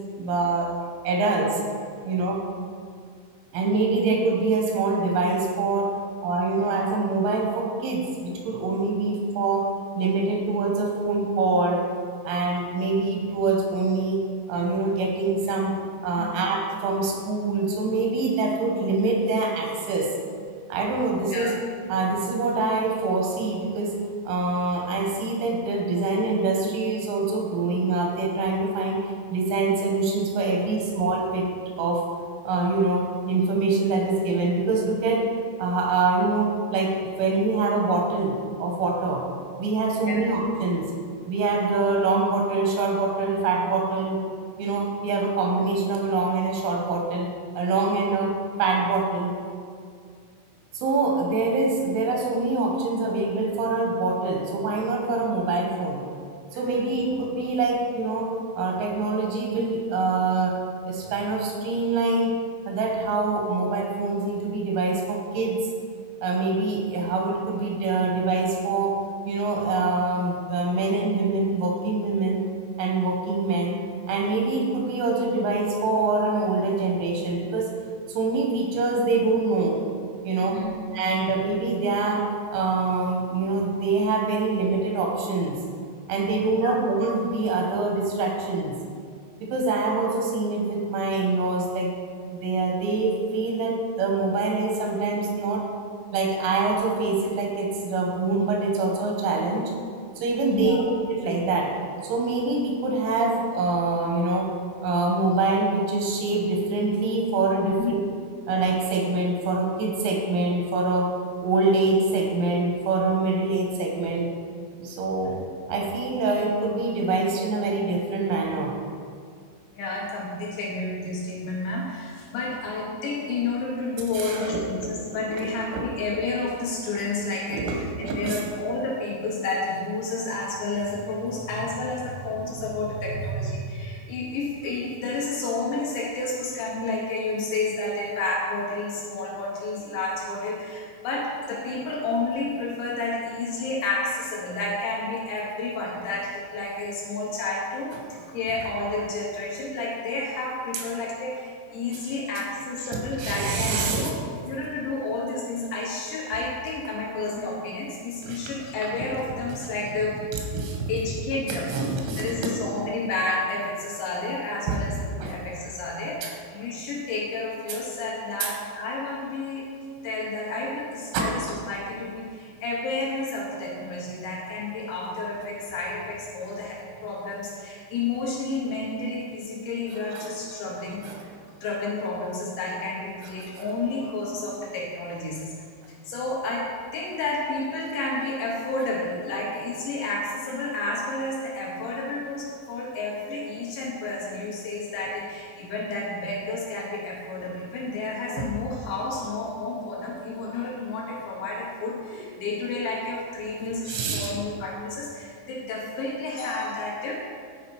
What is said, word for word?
uh, adults, you know, and maybe there could be a small device for, or you know, as a mobile for kids, which could only be for limited towards a phone call, and maybe towards only uh, you know, getting some uh, app from school. So maybe that would limit their access. I don't know. This is uh, this is what I foresee, because uh, I see that the design industry is also growing up. They're trying to find design solutions for every small bit of uh, you know, information that is given. Because look at uh, uh, you know, like when we have a bottle of water, we have so many options. We have the long bottle, short bottle, fat bottle. You know, we have a combination of a long and a short bottle, a long and a fat bottle. So there is there are so many options available for a bottle. So why not for a mobile phone? So maybe it could be like, you know, uh, technology will uh, is kind of streamline that how mobile phones need to be device for kids. Uh, maybe how it could be uh, device for, you know, um, uh, men and women, working women and working men, and maybe it could be also device for an older generation, because so many features they don't know, you know, and maybe they are, um, you know, they have very limited options, and they do not want the other distractions. Because I have also seen it with my in-laws, like they are, they feel that the mobile is sometimes not, like I also face it like it's a boon, but it's also a challenge. So even they look at it like that. So maybe we could have, uh, you know, uh, mobile which is shaped differently for a different uh, like segment, for a kid segment, for a old age segment, for a middle age segment. So I feel uh, it could be devised in a very different manner. Yeah, I completely agree with your statement, ma'am. But I think in order to do all of this, but we have to be aware of the students, like it, aware of all the peoples that uses as well as the produce as well as the conscious about the technology. If, if, if there is so many sectors who's kind of like a, you say that a bag bottles, small bottles, large bottle, but the people only prefer that easily accessible, that can be everyone, that like a small child to, yeah, or the generation, like they have prefer like a easily accessible, that can do. In order to do all these things, I should, I think, uh, my personal opinions is we should aware of them, like the educate them. There is so many bad effects are there as well as the good effects are there. You should take care of yourself. That I want to be tell that I will tell the society to be awareness of the technology, that can be after effects, side effects, all the health problems, emotionally, mentally, physically, we are just troubling troubling problems that can be created only causes of the technologies. So I think that people can be affordable, like easily accessible as well as the affordable to for every each and person. You says that even that beggars can be affordable. Even there has no house, no home for them. Even though they want to provide a food day to day, like a three meals, four meals, five meals, they definitely have that.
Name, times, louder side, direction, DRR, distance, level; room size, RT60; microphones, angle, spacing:
voice 1, 0.2-0.7 1.1-1.6 2.1-2.4 3.5-5.9 6.2-9.7 10.0-11.9 12.2-15.7 16.0-20.1 20.7-21.5 21.9-23.9 24.3-31.5 31.8-32.0 32.4-35.3 35.6-39.2 39.6-40.9 41.3-44.2 44.6-47.3 47.6-49.3 50.7-56.1 56.5-60.6 60.9-62.4 62.7-65.6 66.2-69.0 69.3-72.4 72.8-73.8 74.1-77.7 78.1-79.8 80.2-80.6 80.9-85.6 86.1-88.8 89.4-91.9 92.3-95.7 96.1-99.7 100.2-100.8 101.1-101.7 102.0-104.5 104.8-108.1 108.5-111.1 111.4-114.3 114.8-115.4 115.7-118.7 124.2-124.6 125.7-125.8 127.5-128.4 133.5-133.8 150.7-150.8 151.9-152.0 153.2-154.1 158.2-158.5 160.5-160.9 161.7-162.3 164.7-164.8 165.2-165.3 166.2-166.3 167.7-167.8 168.4-168.5 179.9-180.3 181.0-181.2 183.6-183.7 198.4-198.5 203.9-204.3, right 3 dB, 85° right, 0 dB, 3.9 m, -25 dB
voice 2, 80.3-80.7 86.6-86.8 100.5-100.8 107.6-107.9 119.7-154.2 154.5-160.2 160.9-161.7 162.2-169.7 170.0-181.3 181.6-185.5 186.0-207.2, left 3 dB, 75° left, -4 dB, 2.8 m, -30 dB
10.5 x 4.8 x 4.5 m, 2.2 s
omnidirectional pair, 6.0 m